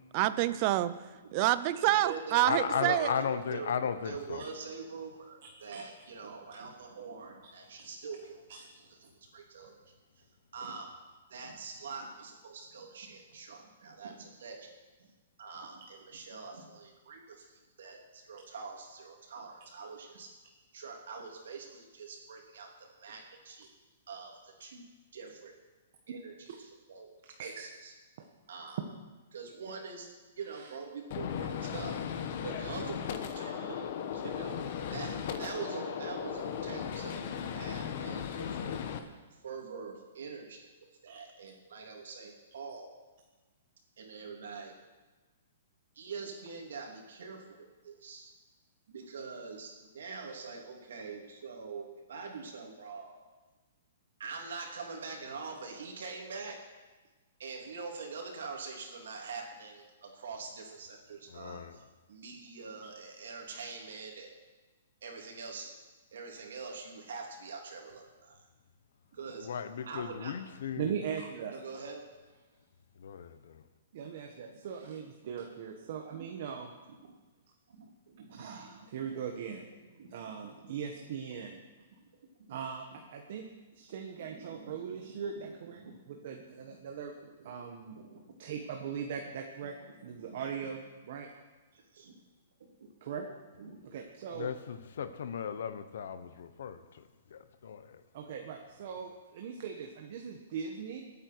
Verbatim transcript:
I think so. I think so. I hate to I, say I don't, it. I don't think. I don't think There so. was a rumor that, you know, Around the Horn, and it should still be because it was great television. Um, that slot was supposed to go to Shannon Sharpe. Now that's alleged. Um, and Michelle, I fully agree with you that zero tolerance is zero tolerance. I was just trying. I was basically just bringing out the magnitude of the two different energies from both cases. Um, because one is, you know, well, we want to stuff, but the other one, you know, that that was that was intense and fervor of energy with that. And like I was saying to Paul and everybody, E S P N got to be careful with this because now it's like, okay, so if I do something wrong, I'm not coming back at all, but he came back. And if you don't think other conversations are not happening across the different sectors of um, media and entertainment and everything else, everything else, you have to be out Trevor Love. Right, because we've seen. Let me ask you that. Go ahead. Go ahead, though. Yeah, let me ask you that. So, I mean, it's Derek here. So, I mean, you know, here we go again. Um, E S P N. Um, I think Shannon got in trouble earlier this year. Is that correct? With the, another um, tape, I believe that that correct. The audio, right? Correct. Okay, so that's the September eleventh I was referring to. Yes, go ahead. Okay, right. So let me say this. And this is Disney.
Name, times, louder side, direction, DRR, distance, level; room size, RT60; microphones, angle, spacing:
voice 1, 0.1-0.9 1.3-3.1, right 15 dB, 30° right, 15 dB, 0.5 m, -27 dB
voice 2, 1.8-3.7 4.0-9.7 10.2-10.3 10.5-10.9 11.3-14.7 15.0-15.1 15.4-20.3 20.7-22.7 23.0-23.7 24.1-24.8 25.1-25.5 26.1-27.1 27.4-27.9 28.5-28.8 29.3-30.1 30.4-32.0 32.4-38.8 39.4-40.6 41.0-42.9 44.0-44.7 45.9-48.3 48.9-53.2 54.2-56.6 57.4-64.3 65.0-65.7 66.1-68.5 69.1-69.5 69.8-70.3 71.5-72.0 74.5-74.6 77.0-77.1 77.7-78.8 79.9-80.1 80.5-80.7 82.4-82.5 82.9-83.0 84.3-84.8 85.3-85.5 85.8-86.2 86.6-86.8 87.2-87.5 87.9-88.4 90.2-90.4 91.7-92.2 93.6-93.8, right 4 dB, 75° right, 1 dB, 3.3 m, -44 dB
voice 3, 2.4-4.4 61.3-61.7 69.4-70.9 73.0-73.6 94.3-97.0 97.3-98.0, left 7 dB, 65° left, 11 dB, 1.1 m, -36 dB
Gunshot gunfire, 31.1-39.0, left 8 dB, 45° left, 1.1 m, -37 dB
voice 4, 70.8-71.6 73.9-76.7 78.3-79.6 80.1-81.6 82.5-83.4 83.7-85.8 86.1-87.1 87.4-88.0 88.4-89.8 90.0-91.3 93.0-93.3 93.9-94.5 98.1-101.0, right 7 dB, 45° right, 3 dB, 1.2 m, -40 dB
22.0 x 9.1 x 4.7 m, 1.3 s
hypercardioid pair, 165°, 0 cm